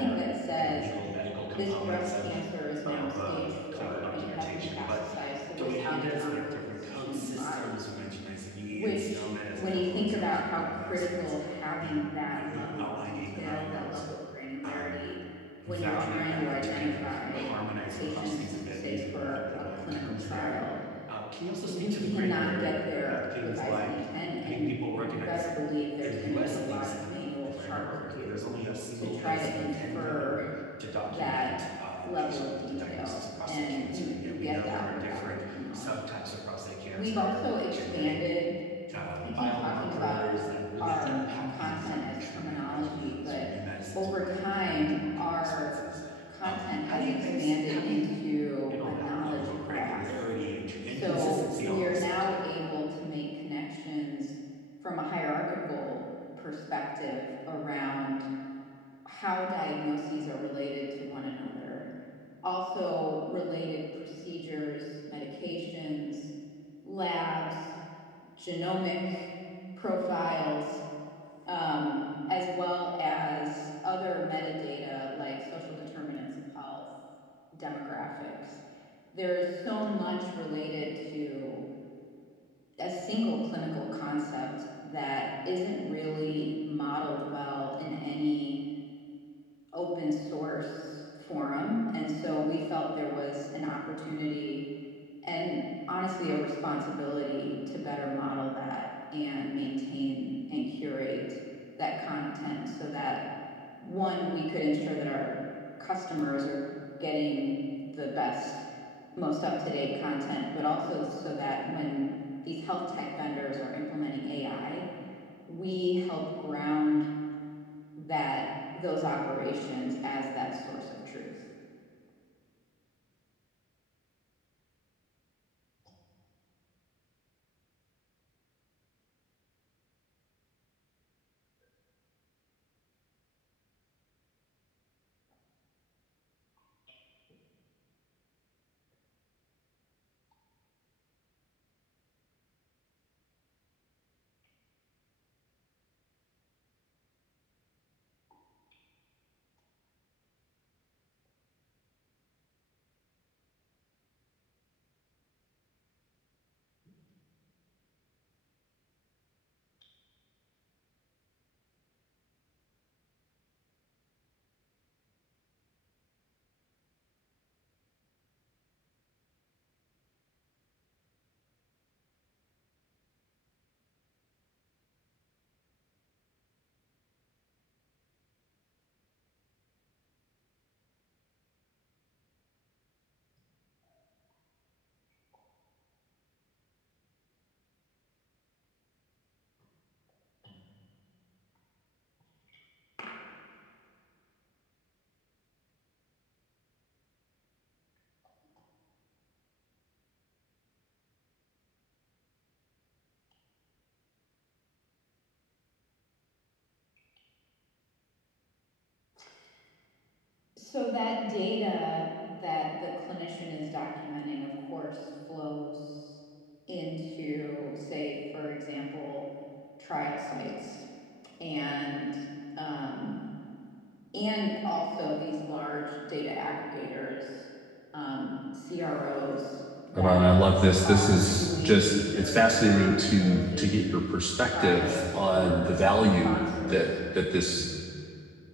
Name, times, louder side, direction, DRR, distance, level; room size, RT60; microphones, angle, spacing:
voice 1, 0.0-0.9 1.6-4.9 5.2-6.6 6.9-7.8 8.7-9.3 9.6-15.2 15.7-17.5 17.9-18.4 18.8-20.8 21.7-24.7 25.0-28.4 29.0-30.5 31.1-31.5 32.0-35.9 36.9-38.5 38.9-40.2 40.8-41.2 41.5-43.5 43.9-45.8 46.3-50.0 51.0-54.3 54.8-56.0 56.4-58.3 59.0-61.9 62.4-66.3 66.8-67.8 68.4-69.3 69.8-70.8 71.5-76.9 77.5-78.5 79.1-81.7 82.8-84.5 84.8-88.6 89.7-94.6 95.2-101.4 101.8-103.2 103.8-105.4 105.8-106.7 107.0-108.6 109.1-112.1 112.4-114.9 115.5-117.1 118.0-118.5 118.7-121.4 190.4-190.6 193.0-193.2 209.2-209.3 210.6-216.2 216.7-219.3 219.8-220.9 221.4-222.3 222.6-223.2 224.1-227.5 227.9-230.4 230.8-232.9 233.2-234.0 234.4-235.8 236.2-237.0 237.6-237.7, equal, 20° left, -1 dB, 2.5 m, -34 dB
voice 2, 0.6-2.3 2.8-14.1 14.6-15.0 15.6-17.1 17.3-20.6 21.1-23.9 24.4-25.4 26.0-27.2 27.4-30.4 30.8-37.4 37.7-38.2 38.9-48.1 48.7-52.4, right 1 dB, 85° right, -2 dB, 2.5 m, -37 dB
voice 3, 229.9-234.8 235.1-236.4 236.7-236.9 237.1-237.7, right 1 dB, 5° right, -1 dB, 0.8 m, -24 dB
15.5 x 8.3 x 7.4 m, 2.3 s
head